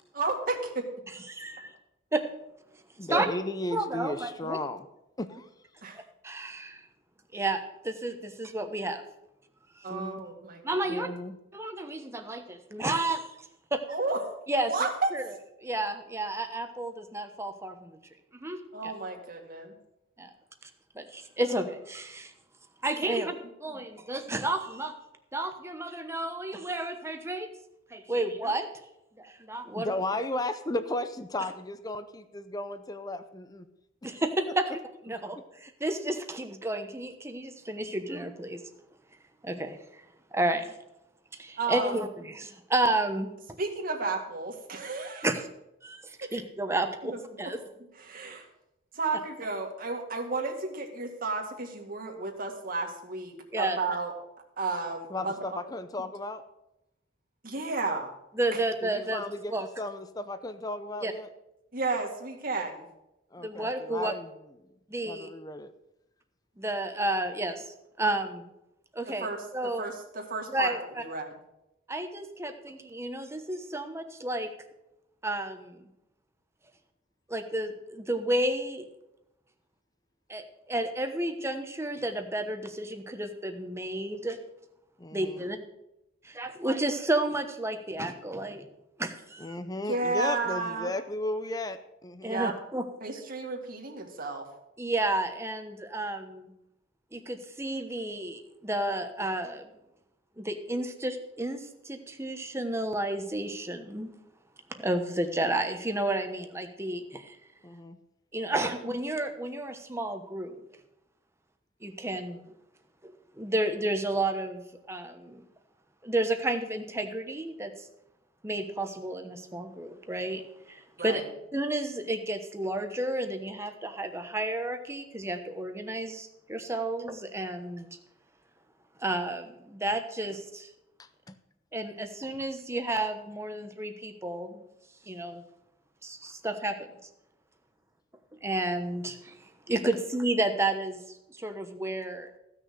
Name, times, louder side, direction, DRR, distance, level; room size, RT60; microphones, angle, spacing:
voice 1, 0.1-0.9 5.8-6.0 9.8-10.8 13.9-14.2 14.7-15.1 18.7-19.7 23.1-23.2 41.6-41.9 43.6-45.3 46.2-46.3 47.0-47.2 47.4-47.5 48.0-48.5 48.9-54.1 54.6-55.6 57.4-58.1 58.5-58.6 61.7-62.9 69.2-69.4 69.8-70.7 71.0-71.4 89.9-90.9 92.2-92.5 93.0-94.5 121.0-121.3, right 3 dB, 45° right, 2 dB, 2.1 m, -32 dB
voice 2, 1.3-1.7 2.1-2.2 3.1-3.3 3.7-4.6 5.9-6.9 7.3-9.0 10.6-11.1 11.5-13.3 13.7-13.8 14.5-14.7 15.1-15.2 15.6-18.0 18.3-18.9 20.2-20.3 20.9-22.3 22.8-23.3 23.6-25.0 25.3-27.5 27.9-28.7 29.2-29.9 34.0-34.8 35.0-38.6 39.4-40.0 40.3-40.8 41.3-43.3 45.2-45.5 45.8-47.6 53.5-53.8 58.3-59.2 59.5-59.7 61.0-61.1 63.4-64.1 64.9-65.3 66.6-68.5 68.9-69.3 69.5-69.8 70.5-71.0 71.9-74.5 75.2-75.9 77.3-78.9 80.3-84.4 85.1-85.6 86.2-88.7 89.0-89.6 92.2-92.9 94.8-96.5 97.1-99.7 100.4-104.1 104.7-107.4 108.3-110.6 111.8-112.5 113.0-115.4 116.0-117.9 118.4-121.2 121.5-127.9 129.0-130.7 131.7-134.6 135.1-135.4 136.0-136.9 138.4-142.3, right 1 dB, 15° right, 6 dB, 1.1 m, -31 dB
voice 3, 3.0-4.8 5.2-5.5 9.9-10.2 10.9-11.4 29.7-33.7 55.1-56.4 58.8-61.3 63.3-64.3 65.0-65.7 85.0-85.4 89.4-92.4 107.6-108.0 131.0-131.4, left 1 dB, 20° left, 10 dB, 0.6 m, -35 dB
15.5 x 6.5 x 6.6 m, 0.88 s
head